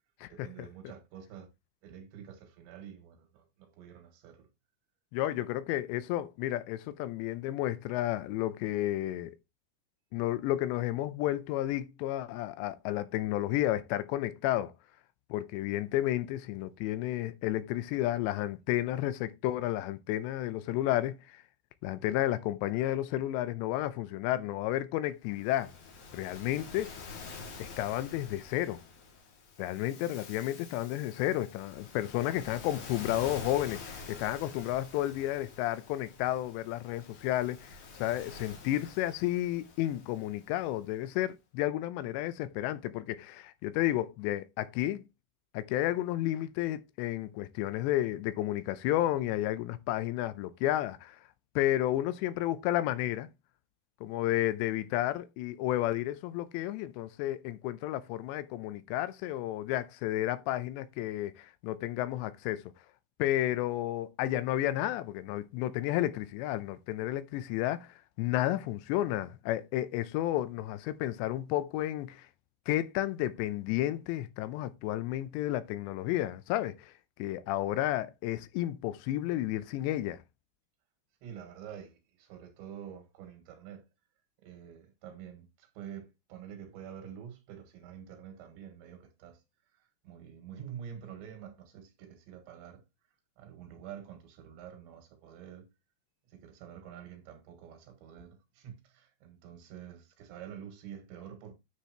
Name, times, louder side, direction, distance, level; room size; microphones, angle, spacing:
voice 1, 0.3-1.5 1.8-4.5 81.2-83.9 84.4-89.4 89.7-92.8 93.4-95.7 96.3-101.5, right 9 dB, 80° right, 3.8 m, -47 dB
voice 2, 5.1-9.4 10.1-14.7 15.3-21.4 21.8-25.7 26.1-26.9 27.6-28.8 29.6-45.0 45.5-51.2 51.6-53.3 54.0-62.6 63.2-72.3 72.7-76.9 77.2-80.2, left 14 dB, 80° left, 2.7 m, -32 dB
Waves surf, 25.4-40.9, left 4 dB, 60° left, 3.9 m, -48 dB
9.4 x 6.7 x 2.8 m
omnidirectional pair, 5.2 m